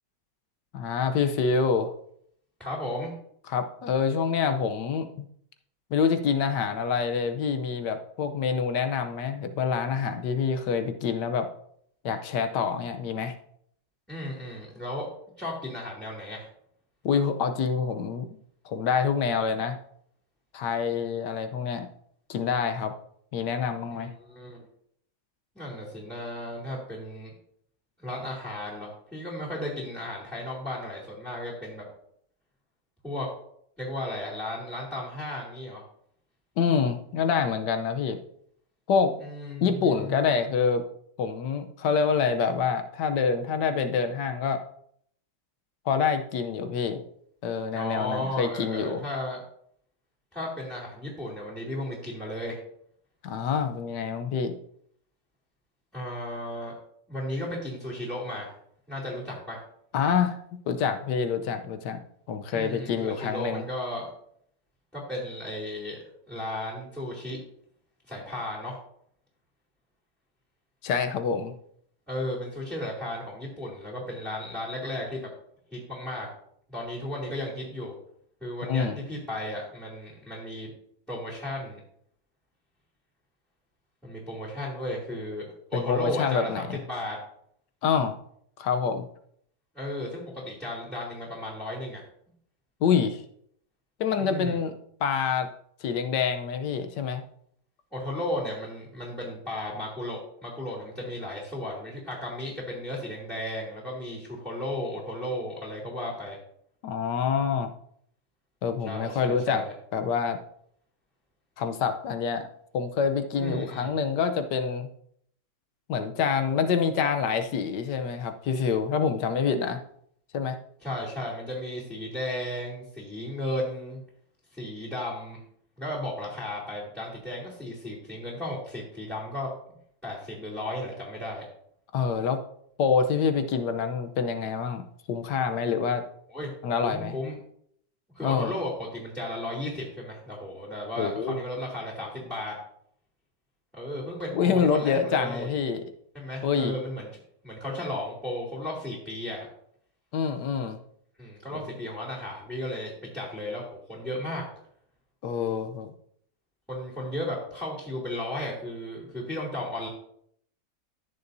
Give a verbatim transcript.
อ่าพี่ฟิลครับผมครับเออช่วงเนี้ยผมไม่รู้จะกินอาหารอะไรเลยพี่มีแบบพวกเมนูแนะนำไหมหรือว่าร้านอาหารที่พี่เคยไปกินแล้วแบบอยากแชร์ต่อเนี่ยมีไหมอืมอืมแล้วชอบกินอาหารแนวไหนอ่ะอุ้ยเอาจริงผมผมได้ทุกแนวเลยนะไทยอะไรพวกเนี้ยกินได้ครับมีแนะนำบ้างอืไหมมนั่นน่ะสินะถ้าเป็นร้านอาหารเหรอพี่ก็ไม่ค่อยได้กินอาหารไทยนอกบ้านอะไรส่วนมากจะเป็นแบบพวกเรียกว่าอะไรอะร้านร้านตามห้างนี่เหรออืมก็ได้เหมือนกันนะพี่พวกอืญี่ปุ่นก็มได้คือผมเขาเรียกว่าอะไรแบบว่าถ้าเดินถ้าได้ไปเดินห้างก็พอได้กินอยู่พี่เออแนอ๋อวแนวนั้นเคยเออเออกินอยู่ ถ้าถ้าเป็นอาหารญี่ปุ่นเนี่ยวันนี้พี่เพิ่งไปกินมาเลยอ๋อเป็นยังไงบ้างพี่เอ่อวันนี้ก็ไปกินซูชิโร่มาน่าจะรู้จักปะ อ่ารู้จักพี่รู้จักรู้จักผมเคยอืมอืมไปกินอซูชิยู่ครั้งหนึ่งโร่มันก็ก็เป็นไอ้ร้านซูชิสายพานเนาะใช่ครับผมเออเป็นซูชิสายพานของญี่ปุ่นแล้วก็เป็นร้านร้านแรกๆที่แบบฮิตมากๆตอนนี้ทุกวันนี้ก็ยังฮิตอยู่คือวันอืเนี้ยที่มพี่ไปอ่ะมันมันมีโปรโมชั่นมันมีโปรโมชั่นด้วยคือโอเป็นโปรโมโทโร่ชั่นแบบไหนอ่ะจานละสามสิบบาทอ๋อครับผมเออซึ่งปกติจานจานหนึ่งมันประมาณร้อยหนึ่งอ่ะอุ้ยที่มันอืจะเป็นมปลาสีแดงๆไหมพี่ใช่ไหมโอโทโร่เนี่ยมันมันเป็นปลามากุโระมากุโระเนี่ยมันจะมีหลายส่วนมีที่อากามิจะเป็นเนื้อสีแดงๆแล้วก็มีชูโทโร่โอโทโร่อะไรก็ว่าไปอ๋อเออผมใช่ไม่ค่อยใช่ใช่รู้จักแบบว่าคำศัพท์อันเนี้ยผมเคยไปกินอยู่อืมอืม ครั้งหนึ่งก็จะเป็นเหมือนจานมันจะมีจานหลายสีใช่ไหมครับพี่ฟิวถ้าผมจำไม่ผิดนะใช่ไหม ใช่ใช่มันจะมีสีแดงสีเงินสีดำก็บอกราคาไปจานสีแดงก็สี่สิบสีเงินก็หกสิบสีดำก็แปดสิบหรือร้อยอะไรจำไม่ได้เออแล้วโปรที่พี่ไปกินวันนั้นเป็นยังไงบ้างคุ้มค่าไหมหรือว่าโอ้ยมันอร่อยไหมคุ้มคุ้มคือเออโอโทโร่ปกติมันจานละร้อยยี่สิบใช่ไหมแต่โหแต่ว่าโคราวนี้มันลหดราคาเหลือสามสิบบาทเออเพิ่งเป็นโปอุ้ยมันลรที่วันแรดเยอะจักเลยงพี่ใช่ไหมเออุ้ยอมันเหมือนเหมือนเขาฉลองโปรครบรอบสี่ปีอ่ะอืมอืมอืมก็รอบสี่ปีของร้านอาหารพี่ก็เลยไปจัดเลยแล้วโหคนเยอะมาก เออคนคนเยอะแบบเข้าคิวเป็นร้อยอ่ะคือคือพี่ต้องจองออน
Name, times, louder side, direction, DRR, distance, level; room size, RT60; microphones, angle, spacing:
voice 1, 0.7-1.9 3.5-5.2 5.9-11.5 12.0-13.3 17.0-18.3 18.6-19.8 20.5-21.9 22.3-22.9 23.3-24.1 36.6-38.2 38.9-39.2 39.6-40.8 41.2-44.6 45.9-47.0 47.4-49.0 53.2-54.5 59.9-60.4 60.7-62.0 62.3-63.6 70.8-71.5 78.7-79.0 85.7-86.8 87.8-88.2 88.6-89.1 92.8-93.2 94.0-94.7 95.0-95.5 95.8-97.2 106.8-107.7 108.6-109.6 109.9-110.4 111.6-112.5 112.7-114.9 115.9-119.8 120.3-120.6 131.9-132.4 132.8-136.0 136.6-137.1 138.2-138.5 141.0-141.4 144.3-145.8 146.4-146.7 150.1-150.8 155.2-155.9, left 6 dB, 75° left, 8 dB, 1.4 m, -26 dB
voice 2, 2.6-3.1 14.1-15.1 15.4-16.5 24.0-24.6 25.5-27.3 28.0-31.8 33.0-33.3 33.8-35.8 39.2-40.3 47.7-49.4 50.3-52.6 55.9-56.7 57.1-58.5 58.9-59.6 62.5-64.1 64.9-66.0 66.3-67.4 68.1-68.8 72.1-75.3 75.7-76.3 76.7-77.9 78.4-80.7 81.1-81.8 84.0-85.4 85.7-87.2 89.7-92.0 94.2-94.6 97.9-106.4 108.9-109.7 113.4-113.9 120.8-124.0 124.5-125.4 125.8-129.5 130.0-131.4 136.3-136.5 136.8-137.3 138.1-142.6 143.7-145.5 146.1-147.1 147.4-149.5 151.2-154.4 156.7-159.9, left 1 dB, ahead, -4 dB, 2.5 m, -34 dB
14.5 x 6.9 x 2.7 m, 0.67 s
omnidirectional pair, 1.9 m